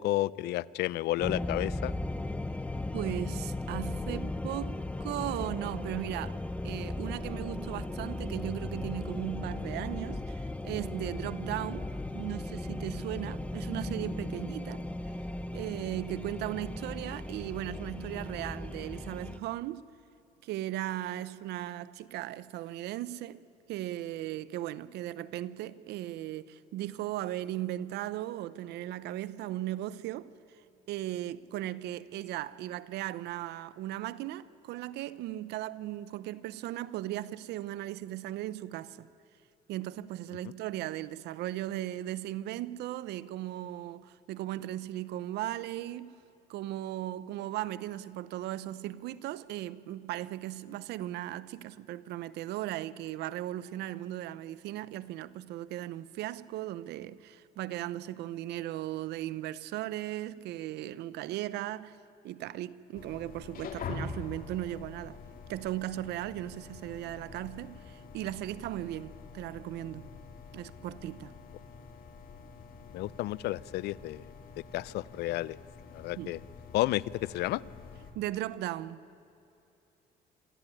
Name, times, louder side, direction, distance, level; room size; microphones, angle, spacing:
voice 1, 0.0-1.9 72.9-74.3 74.7-75.6 75.9-76.4 76.7-77.6, left 16 dB, 75° left, 0.5 m, -31 dB
sound 1, 1.2-19.4, left 2 dB, 10° left, 0.7 m, -37 dB
voice 2, 2.9-14.8 15.5-19.9 20.4-23.4 23.7-30.3 30.9-39.1 39.7-46.2 46.5-62.0 62.2-65.2 65.5-70.1 70.5-71.3 76.2-76.4 78.1-79.1, right 14 dB, 80° right, 0.8 m, -37 dB
sound 2, 62.9-78.1, left 5 dB, 55° left, 2.5 m, -46 dB
26.0 x 14.0 x 9.9 m
cardioid pair, 110°, 17 cm